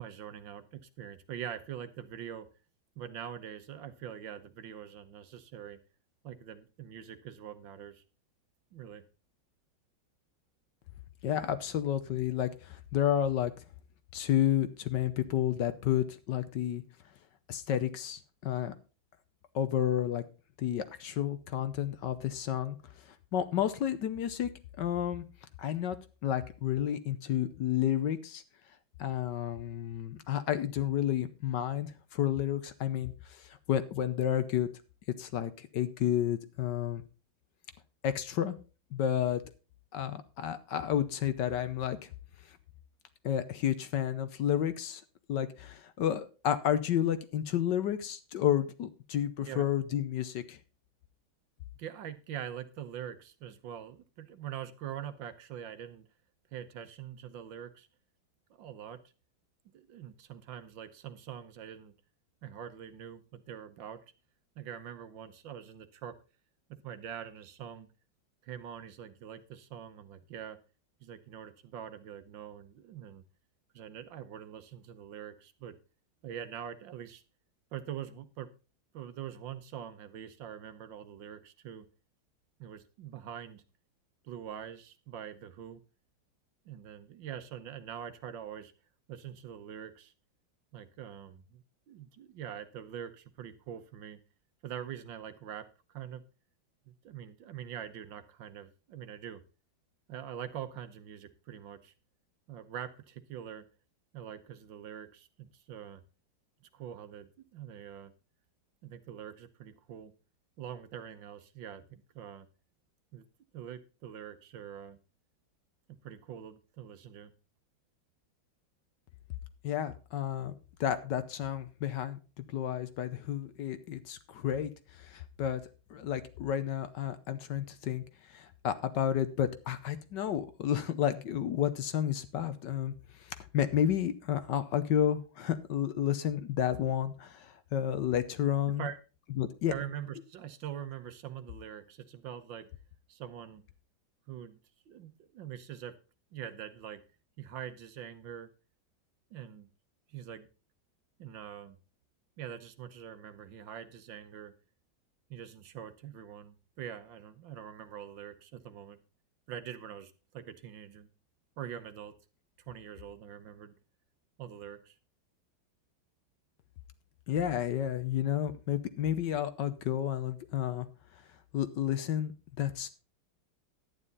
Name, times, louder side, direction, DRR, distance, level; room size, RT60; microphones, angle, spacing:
voice 1, 0.0-2.5 3.0-5.8 6.2-8.0 8.7-9.0 49.4-49.7 51.7-56.1 56.5-57.9 58.5-59.0 59.7-61.9 62.4-64.0 64.6-66.2 66.7-67.9 68.4-70.6 71.0-73.2 73.7-75.8 76.2-77.2 77.7-78.5 78.9-81.9 82.6-83.6 84.2-85.8 86.6-88.7 89.1-90.1 90.7-94.2 94.6-96.2 96.9-99.4 100.1-101.9 102.5-103.7 104.1-106.0 106.7-108.1 108.8-110.1 110.6-112.5 113.1-113.3 113.5-115.0 116.0-117.3 138.7-139.0 139.7-142.7 143.1-143.6 144.3-144.6 144.9-145.9 146.3-147.0 147.4-148.5 149.3-149.7 150.1-150.5 151.2-151.8 152.4-154.5 155.3-159.0 159.5-161.1 161.6-162.2 162.7-163.7 164.4-165.0, right 9 dB, 70° right, 11 dB, 1.6 m, -44 dB
voice 2, 11.2-13.5 14.1-16.8 17.5-18.7 19.5-20.2 20.6-22.8 23.3-24.5 24.8-25.2 25.6-26.0 26.2-28.4 29.0-34.7 35.2-37.0 38.0-38.6 38.9-39.4 39.9-42.0 43.2-45.0 45.3-50.6 119.6-120.5 120.8-124.7 125.0-125.6 125.9-128.0 128.3-132.9 133.2-138.9 139.4-139.7 167.3-170.9 171.5-172.3 172.6-172.9, left 10 dB, 70° left, 12 dB, 1.4 m, -31 dB
11.0 x 9.4 x 4.0 m, 0.33 s
omnidirectional pair, 2.2 m